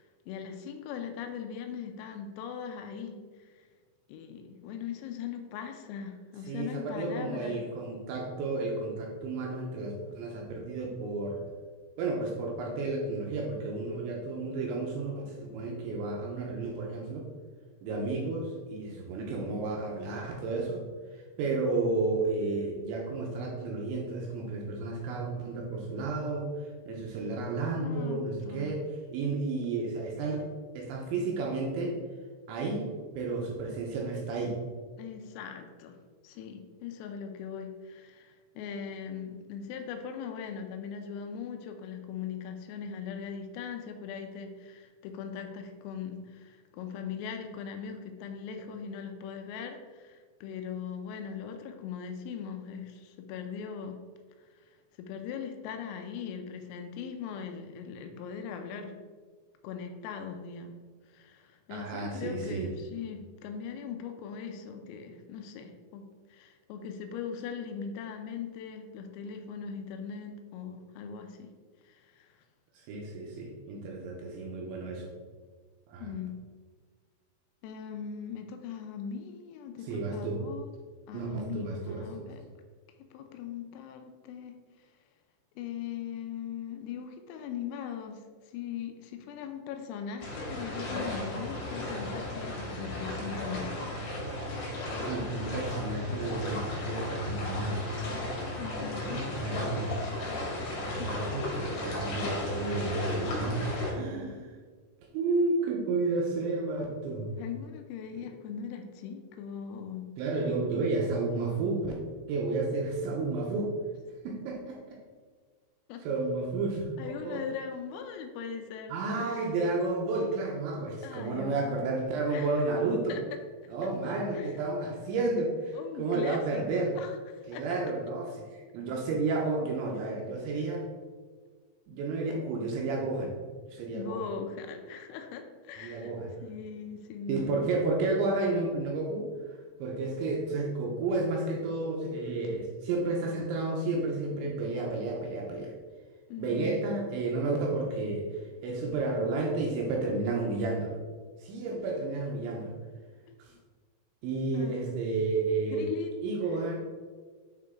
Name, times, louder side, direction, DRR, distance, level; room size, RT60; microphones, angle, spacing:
voice 1, 0.0-3.6 4.1-7.6 27.4-27.5 27.8-28.7 35.0-36.0 36.2-54.0 54.5-58.9 59.6-60.8 61.0-71.5 71.8-72.4 76.0-76.3 77.6-80.7 81.1-82.5 83.1-84.6 85.6-88.2 88.5-93.9 98.5-99.4 101.0-101.1 107.3-110.1 115.9-116.0 117.0-119.4 121.0-121.8 122.3-122.6 123.1-123.2 123.8-124.5 125.7-127.7 133.9-136.1 136.4-137.7 146.3-146.8 153.3-153.4 154.5-155.0 155.7-156.2, left 7 dB, 90° left, 5 dB, 3.3 m, -40 dB
voice 2, 6.5-11.4 12.0-17.3 17.8-20.8 21.4-26.5 26.9-28.8 29.1-30.5 30.8-32.0 32.5-34.6 61.7-62.7 72.8-75.1 75.9-76.1 79.9-80.4 81.1-82.3 95.1-98.0 99.1-100.0 100.9-104.5 105.1-107.3 108.1-108.3 110.2-111.9 112.3-113.7 114.2-115.0 116.0-116.9 117.2-117.4 118.9-123.2 123.7-126.9 127.5-130.9 131.9-133.3 133.7-134.2 135.8-136.3 137.3-139.3 139.8-145.7 146.4-148.3 148.6-151.0 151.4-152.7 153.4-153.5 154.2-155.9 156.2-156.8, right 3 dB, 80° right, -1 dB, 2.8 m, -32 dB
sound 1, 90.2-103.9, left 1 dB, 60° left, 3.7 m, -35 dB
8.9 x 3.7 x 3.6 m, 1.5 s
omnidirectional pair, 5.8 m